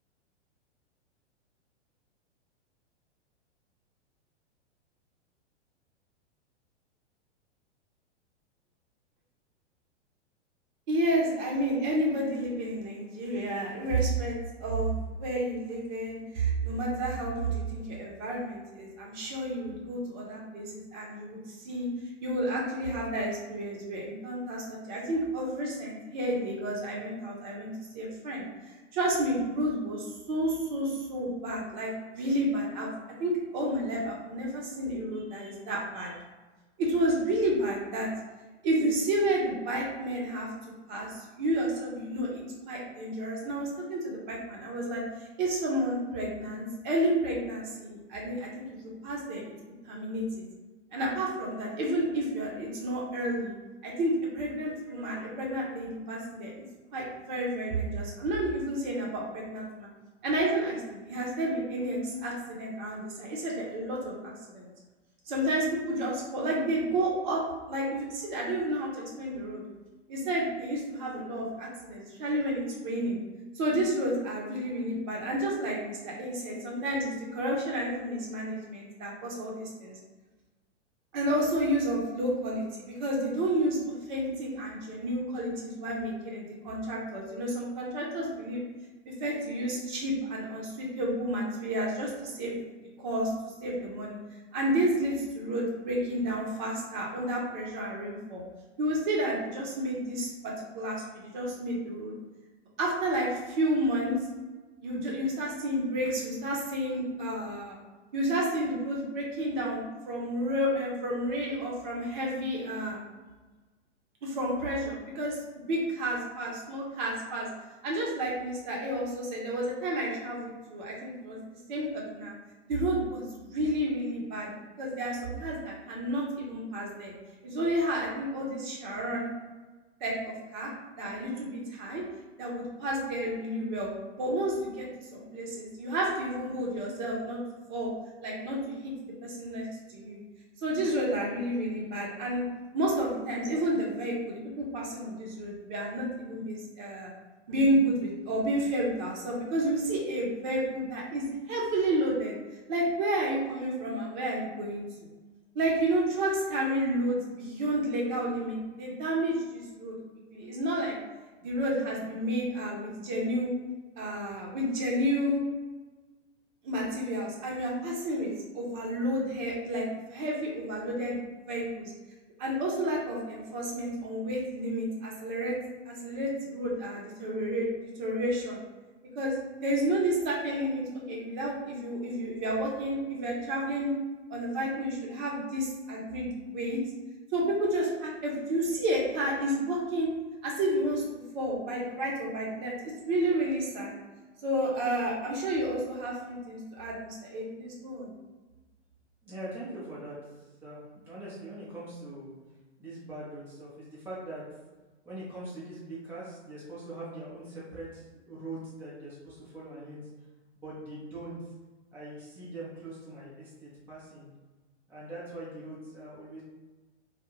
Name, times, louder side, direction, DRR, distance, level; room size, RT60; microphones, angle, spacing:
voice 1, 10.9-21.9 22.2-28.5 28.9-32.9 33.2-36.1 36.8-38.1 38.6-40.5 40.9-45.0 45.4-49.5 49.8-50.4 50.9-53.5 53.8-56.5 56.9-59.9 60.2-64.7 65.3-67.4 67.7-69.6 70.1-73.2 73.5-80.0 81.1-88.6 89.2-92.6 93.0-93.3 93.6-94.2 94.5-98.4 98.8-102.1 102.8-104.1 104.8-107.8 108.1-113.0 114.2-117.5 117.8-121.4 121.7-122.3 122.7-124.5 124.8-127.1 127.4-129.3 130.0-130.7 131.0-132.0 132.4-133.9 134.2-137.4 137.7-137.9 138.2-138.6 138.8-138.9 139.2-140.2 140.6-142.4 142.7-147.1 147.5-152.3 152.7-154.8 155.5-160.0 160.3-160.9 161.4-163.5 164.0-165.4 166.6-169.8 170.1-171.2 171.5-171.9 172.4-175.5 175.9-177.6 178.0-178.6 179.1-183.9 184.3-186.8 187.3-190.1 190.4-191.0 191.3-193.9 194.4-198.1, right 1 dB, 40° right, -3 dB, 0.8 m, -31 dB
voice 2, 199.2-202.3 202.8-204.4 205.0-210.1 210.6-211.4 211.9-214.3 214.9-216.4, right 1 dB, 5° right, -9 dB, 0.6 m, -42 dB
2.3 x 2.2 x 3.0 m, 1.2 s
figure-of-eight pair, 105°, 36 cm